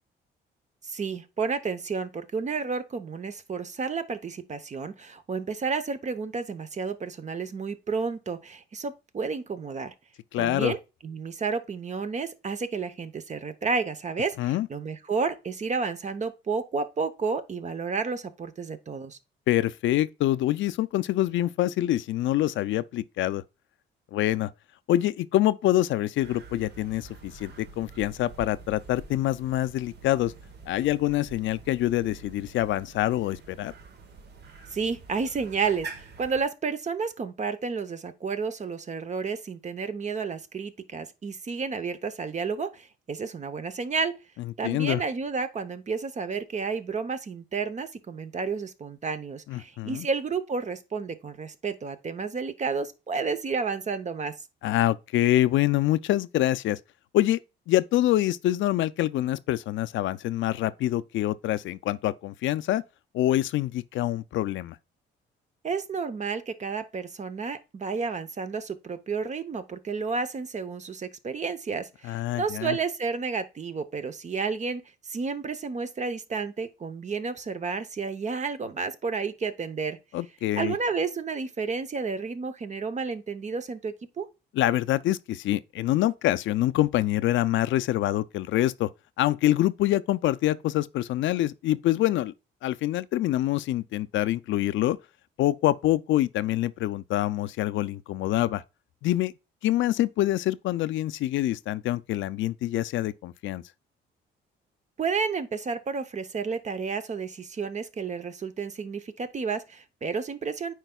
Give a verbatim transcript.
Sí, pon atención, porque un error común es forzar la participación o empezar a hacer preguntas demasiado personales muy pronto. Eso puede incomodar. Sí, También, claro. minimizar opiniones hace que la gente se retraiga, ¿sabes? Ujú. Lo mejor es ir avanzando poco a poco y valorar los aportes de todos. Perfecto. Oye, son consejos bien fáciles y no los había aplicado. Bueno, oye, ¿y cómo puedo saber si el grupo ya tiene suficiente confianza para tratar temas más delicados? ¿Hay alguna señal que ayude a decidir si avanzar o esperar? Sí, hay señales. Cuando las personas comparten los desacuerdos o los errores sin tener miedo a las críticas y siguen abiertas al diálogo, esa es una buena señal. También Entiendo. ayuda cuando empiezas a ver que hay bromas internas y comentarios espontáneos. Y Ujú. si el grupo responde con respeto a temas delicados, puedes ir avanzando más. Ah, okey, bueno, muchas gracias. Oye, y a todo esto, ¿es normal que algunas personas avancen más rápido que otras en cuanto a confianza, o eso indica un problema? Es normal que cada persona vaya avanzando a su propio ritmo porque lo hacen según sus experiencias. Ah, No ya. suele ser negativo, pero si alguien siempre se muestra distante, conviene observar si hay algo más por ahí que atender. Okey. ¿Alguna vez una diferencia de ritmo generó malentendidos en tu equipo? La verdad es que sí. En una ocasión, un compañero era más reservado que el resto, aunque el grupo ya compartía cosas personales. Y pues bueno, al al final terminamos intentar incluirlo poco a poco y también le preguntábamos si algo le incomodaba. Dime, ¿qué más se puede hacer cuando alguien sigue distante aunque el ambiente ya sea de confianza? Pueden empezar por ofrecerle tareas o decisiones que le resulten significativas, pero sin presión.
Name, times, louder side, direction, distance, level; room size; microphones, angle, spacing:
voice 1, 0.8-9.9 10.4-19.2 34.7-44.2 44.6-54.3 65.6-80.0 80.6-84.3 105.0-110.7, right 5 dB, 35° right, 0.8 m, -31 dB
voice 2, 10.3-10.7 14.4-14.7 19.5-23.4 24.1-24.5 24.9-30.3 30.7-33.7 44.6-45.0 49.5-50.1 54.6-56.8 57.1-57.4 57.7-62.8 63.1-64.8 72.0-72.8 80.1-80.8 84.6-88.9 89.2-92.3 92.6-95.0 95.4-98.6 99.0-99.3 99.6-103.6, left 14 dB, 75° left, 0.4 m, -25 dB
sound 1, 26.2-36.4, right 4 dB, 55° right, 1.2 m, -46 dB
9.0 x 4.5 x 2.3 m
cardioid pair, 90°, 20 cm